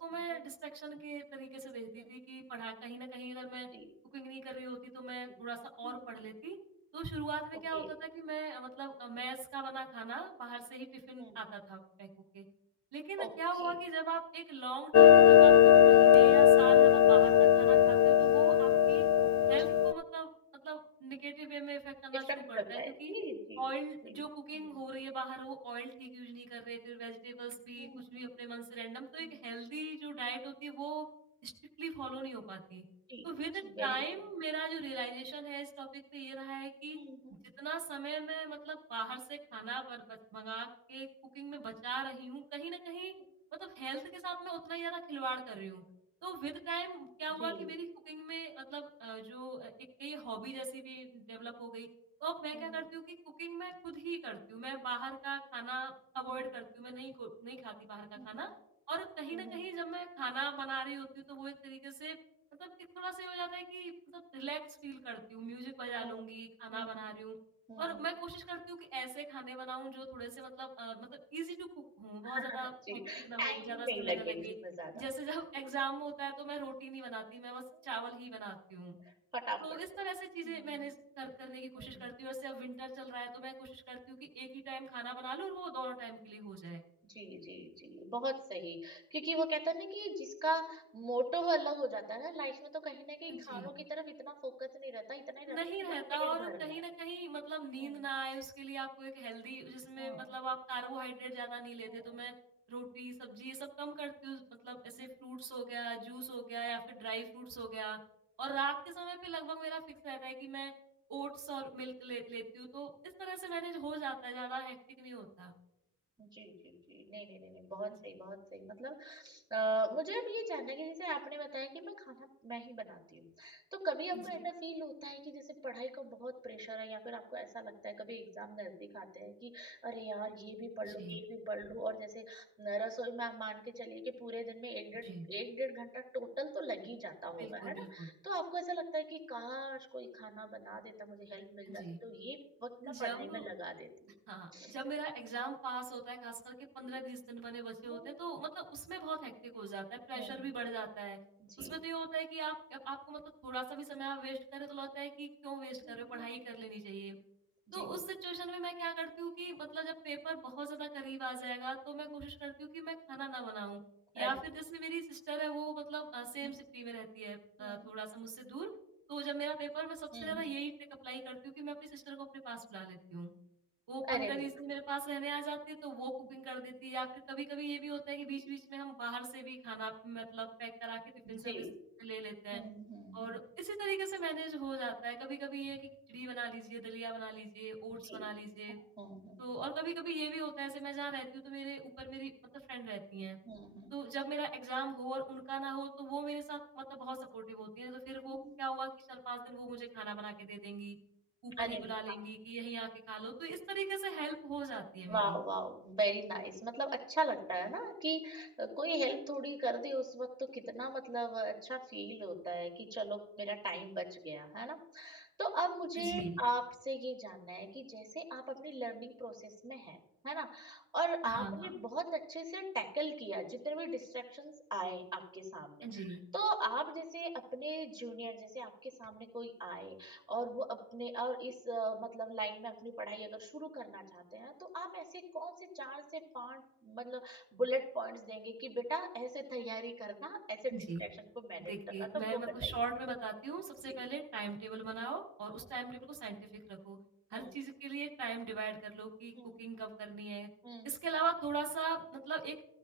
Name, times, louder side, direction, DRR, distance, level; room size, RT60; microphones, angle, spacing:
voice 1, 0.0-3.7 4.1-6.6 6.9-12.1 12.3-12.4 12.9-15.5 15.8-19.0 19.5-20.3 20.6-23.1 23.6-31.1 31.4-31.5 31.8-32.8 33.2-37.0 37.6-41.1 41.3-43.1 43.6-45.8 46.2-49.7 50.0-51.9 52.2-53.0 53.4-58.5 58.9-62.2 62.6-62.7 62.9-67.4 67.8-71.7 72.0-74.5 74.9-79.0 79.6-86.8 93.3-93.7 95.5-102.3 102.7-108.0 108.4-110.7 111.1-112.9 113.2-115.5 117.9-118.0 124.1-124.4 130.8-131.2 135.0-135.2 137.4-138.1 141.7-142.0 142.8-143.4 144.3-151.2 151.6-157.2 157.7-163.8 164.1-168.7 169.1-170.7 171.0-173.3 173.9-181.0 181.3-181.6 182.0-182.6 183.1-185.8 186.1-188.8 189.4-192.3 192.7-193.4 193.9-200.9 201.4-205.4 216.0-216.4 221.2-221.7 225.8-226.2 240.7-241.0 241.6-247.0 247.3-249.3 249.6-250.5 250.8-252.6, right 5 dB, 80° right, 1 dB, 1.4 m, -41 dB
Clock, 14.9-19.9, left 10 dB, 45° left, 0.5 m, -20 dB
voice 2, 22.1-23.6 24.0-24.1 24.5-24.7 27.8-28.3 29.2-29.4 33.1-33.3 33.6-34.0 36.9-37.3 47.4-47.7 52.5-52.8 56.2-56.5 58.2-58.5 59.3-59.6 66.0-66.2 66.7-67.0 67.7-68.0 72.2-75.0 79.0-79.8 80.4-80.8 81.8-82.0 87.1-96.6 97.8-98.0 100.0-100.3 101.9-102.0 105.0-105.3 116.2-144.1 144.5-144.7 147.8-148.2 150.1-150.4 151.4-151.8 155.8-156.3 157.7-158.0 162.1-162.2 164.2-164.3 166.4-166.6 167.6-167.9 170.1-170.5 174.1-174.4 181.2-181.7 182.5-183.3 187.9-188.2 189.0-189.4 193.5-193.9 198.2-198.6 201.6-202.1 205.1-220.0 220.2-242.7 243.9-244.0 247.3-247.5 249.3-249.6 250.6-250.9, right 2 dB, 10° right, 0 dB, 2.4 m, -40 dB
15.5 x 13.0 x 2.2 m, 0.88 s
cardioid pair, 60°, 40 cm